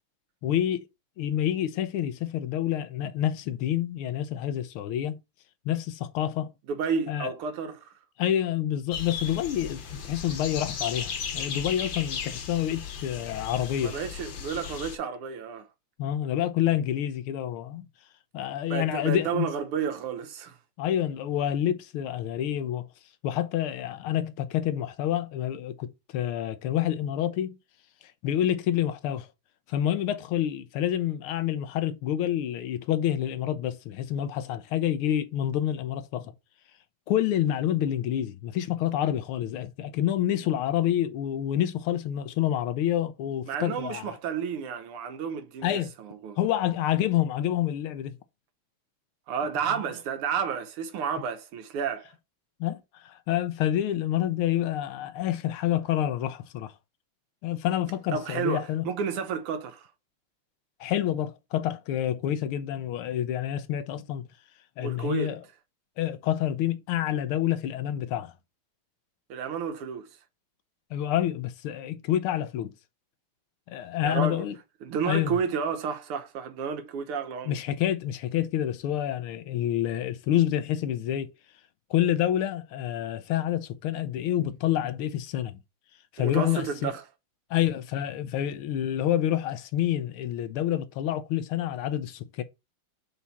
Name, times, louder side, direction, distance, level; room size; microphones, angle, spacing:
voice 1, 0.4-0.8 1.2-5.2 5.6-6.5 7.1-7.3 8.2-13.9 16.0-17.9 18.3-19.5 20.8-22.8 23.2-27.6 28.2-29.3 29.7-36.3 37.1-44.2 45.6-45.9 46.4-48.1 52.6-56.7 57.4-58.9 60.8-64.2 64.8-65.4 66.0-68.3 70.9-72.7 73.7-74.6 75.1-75.4 77.5-81.3 81.9-85.6 86.1-86.9 87.5-92.4, left 11 dB, 80° left, 1.6 m, -28 dB
voice 2, 6.7-8.0 13.8-15.7 18.7-20.6 43.5-46.4 49.3-52.1 58.1-59.9 64.8-65.3 69.3-70.1 74.0-74.5 74.8-77.6 86.2-87.0, right 6 dB, 85° right, 1.9 m, -31 dB
sound 1, 8.9-15.0, left 7 dB, 60° left, 1.7 m, -36 dB
5.0 x 4.1 x 5.7 m
omnidirectional pair, 2.4 m